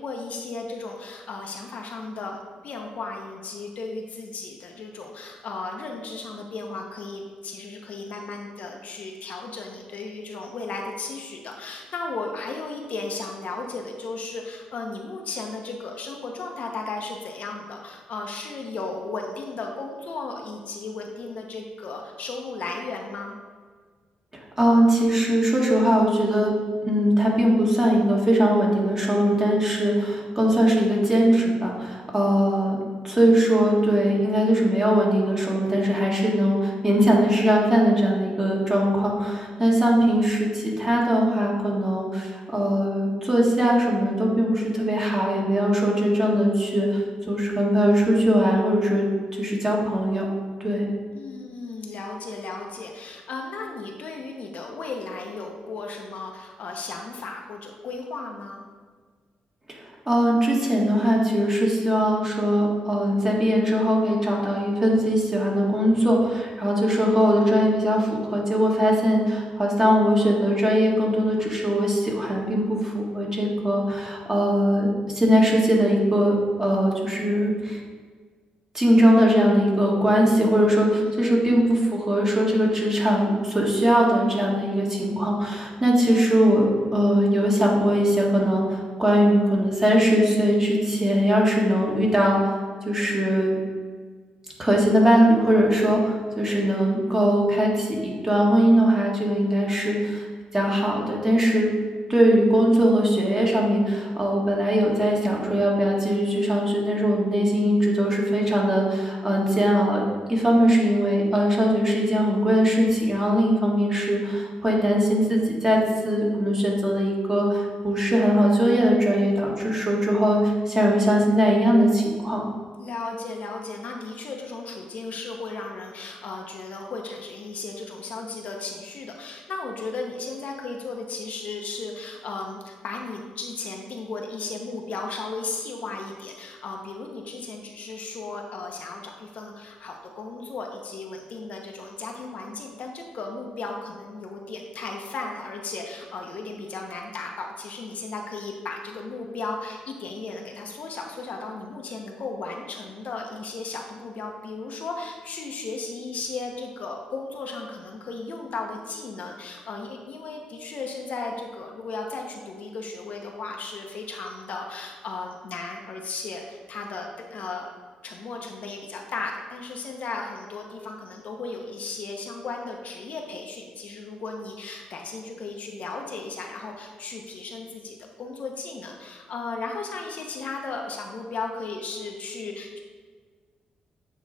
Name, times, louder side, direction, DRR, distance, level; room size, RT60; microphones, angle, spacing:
voice 1, 0.0-23.4 51.1-58.6 81.0-81.6 122.8-167.7 168.0-182.9, left 3 dB, 65° left, 2 dB, 0.8 m, -35 dB
voice 2, 24.6-26.6 26.8-32.8 33.0-49.0 49.4-50.3 50.6-50.8 60.1-74.9 75.1-77.8 78.7-92.5 92.8-93.6 94.6-100.3 100.5-101.7 102.1-122.4, equal, 20° right, -3 dB, 1.7 m, -21 dB
8.2 x 3.1 x 4.1 m, 1.5 s
cardioid pair, 85°, 3 cm